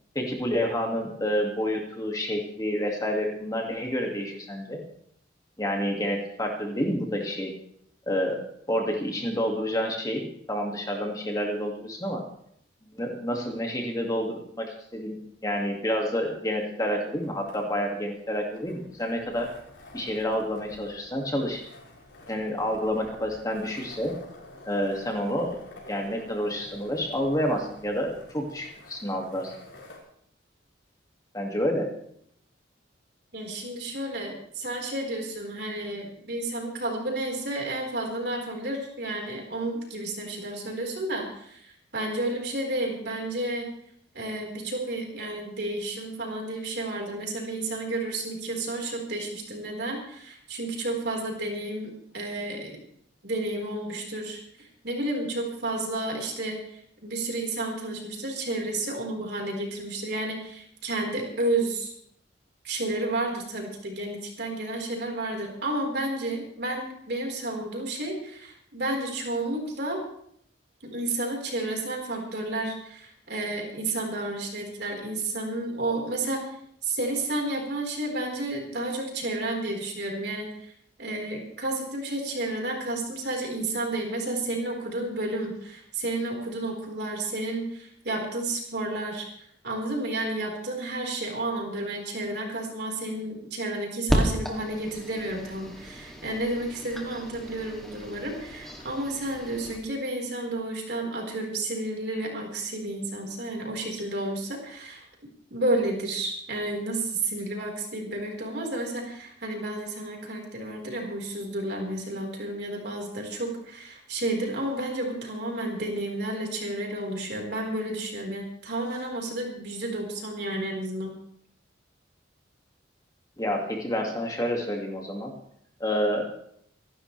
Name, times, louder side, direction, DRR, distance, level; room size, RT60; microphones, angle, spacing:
voice 1, 0.2-4.8 5.6-7.5 8.1-12.2 12.9-15.2 15.4-19.5 19.9-21.6 22.3-24.1 24.6-25.6 25.9-29.5 31.3-31.9 123.4-125.3 125.8-126.3, equal, 20° left, 1 dB, 2.1 m, -29 dB
sound 1, 17.2-30.0, left 1 dB, 70° left, 4.9 m, -49 dB
voice 2, 33.3-43.7 44.1-52.8 53.2-61.9 62.6-70.0 70.9-80.7 81.0-89.3 89.6-105.0 105.5-121.1, right 2 dB, 60° right, 0 dB, 4.4 m, -31 dB
sound 2, 94.1-99.8, equal, ahead, 2.5 m, -33 dB
26.0 x 12.0 x 3.3 m, 0.68 s
head